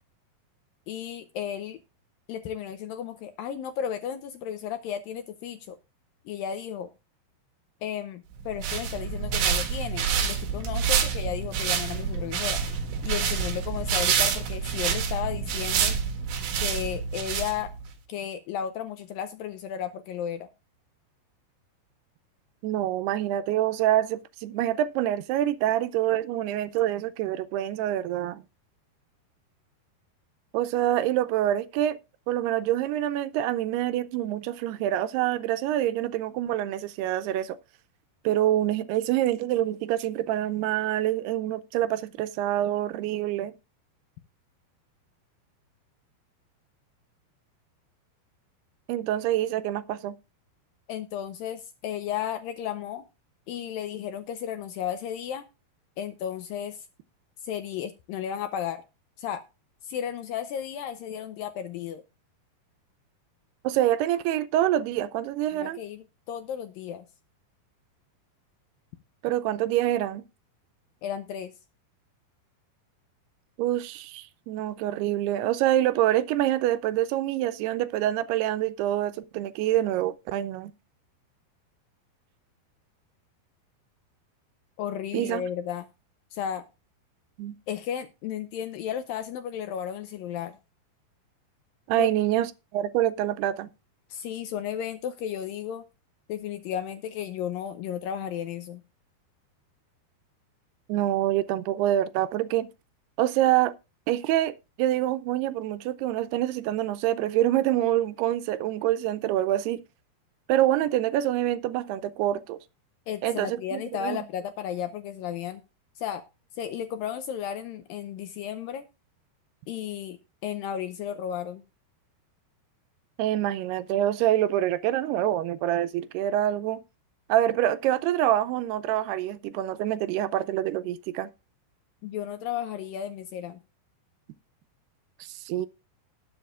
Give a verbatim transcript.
Y él le terminó diciendo como que, ay, no, pero vete donde tu supervisora que ya tiene tu ficho. Y ella dijo, em, pero es que me está diciendo que no lo tiene. Le estoy preguntando a usted porque ella dijo que ya no era mi supervisora. Y el señor le comenzó a gritar porque si él le estaba diciendo que ella, que la otra muchacha era la supervisora era porque lo era. No, imagínate, o sea, se- si- imagínate ponerse a gritar y todo eso en un evento de eso, qué vergüenza, de verdad. O sea, y lo peor es que, por lo menos yo genuinamente, a mí me daría como mucha flojera. O sea, gracias a Dios yo no tengo como la necesidad de hacer eso. Pero un ej- esos eventos de logística siempre pagan mal, es- es- uno se la pasa estresado, horrible. Entonces, Isa, ¿qué más pasó? Entonces ella reclamó y le dijeron que si renunciaba ese día, entonces sería, no le iban a pagar. O sea, si renunciaba ese día, ese día era un día perdido. O sea, ella tenía que ir todos los días. ¿Cuántos días Tenía que eran? ir todos los días. Pero ¿cuántos días eran? Eran tres. Ush, no, qué horrible. O sea, y lo peor es que imagínate, después de esa humillación, después de andar peleando y todo eso, tener que ir de nuevo. Ay, no. Horrible, Isa. de verdad. O sea, es que no entiendo. Y ella lo estaba haciendo porque le robaron el celular. Ay, niños, voy a recolectar la plata. Sí, son eventos que yo digo definitivamente que yo no, yo no trabajaría en eso. No, yo tampoco de verdad, porque, o sea, es que yo digo, oye, por mucho que uno esté necesitando, no sé, prefiero meterme en un, conce- un call center o algo así. Pero bueno, entiendo que son eventos bastante cortos. Entonces, Exacto, ella como que necesitaba la uno- plata para allá porque se la habían, o sea, se, le compraron el celular en, en diciembre y en abril se lo robaron. eh, imagínate, o sea, y lo peor era que era nuevo, ni para decir que era algo. A ver, pero ¿qué otro trabajo no trabajarías? Tipo, no te meterías aparte de lo de logística. Yo no trabajaría de mesera. Sí.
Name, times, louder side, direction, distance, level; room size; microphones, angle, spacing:
voice 1, 0.9-1.8 2.3-5.8 6.3-6.9 7.8-12.6 13.0-16.0 16.6-17.7 18.1-20.5 50.9-53.0 53.5-55.5 56.0-56.9 57.4-58.8 59.2-59.4 59.8-62.0 65.5-67.1 71.0-71.5 84.8-85.9 86.3-86.7 87.7-90.6 92.0-92.1 94.1-95.8 96.3-98.8 113.1-115.6 116.0-116.2 116.6-118.8 119.7-121.6 132.0-133.6, left 9 dB, 75° left, 2.1 m, -34 dB
sound 1, 8.4-17.9, right 7 dB, 60° right, 2.7 m, -27 dB
voice 2, 22.6-28.4 30.5-32.0 32.3-37.6 38.2-43.5 48.9-50.2 63.6-65.8 69.2-70.2 73.6-80.7 85.1-85.4 87.4-87.6 91.9-93.7 100.9-102.7 103.2-103.7 104.1-109.8 110.5-112.6 113.2-114.2 123.2-126.8 127.3-131.3 135.2-135.7, right 13 dB, 80° right, 2.6 m, -26 dB
19.0 x 7.2 x 2.4 m
omnidirectional pair, 4.8 m